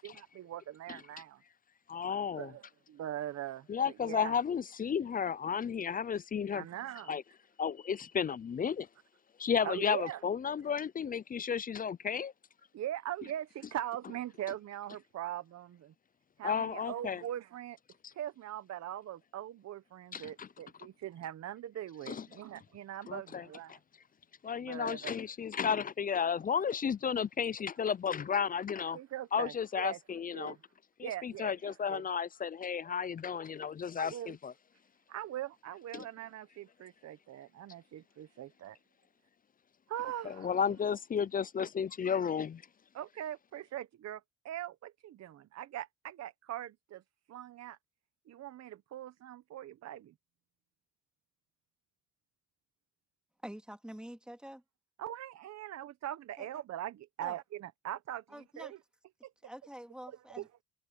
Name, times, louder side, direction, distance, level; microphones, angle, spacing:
voice 1, 0.0-1.4 2.4-4.3 6.5-7.2 9.6-10.2 12.7-15.9 16.4-17.8 18.1-23.8 24.6-25.2 28.9-30.0 30.3-30.6 31.0-32.0 34.0-34.4 35.1-38.8 39.9-40.6 42.9-47.0 47.3-47.8 48.3-50.1 55.0-58.8 59.2-59.3 60.1-60.5, right 12 dB, 60° right, 0.9 m, -41 dB
voice 2, 1.9-2.5 3.7-6.6 7.1-7.2 7.6-8.9 9.4-12.3 16.4-17.2 20.1-20.5 22.1-22.2 23.1-23.4 24.4-29.0 29.3-30.6 31.0-34.5 35.9-36.0 40.3-42.6, left 7 dB, 30° left, 0.4 m, -33 dB
voice 3, 53.4-54.6 56.4-56.5 57.2-57.4 58.3-58.7 59.4-60.5, equal, 5° right, 2.7 m, -46 dB
cardioid pair, 90°, 30 cm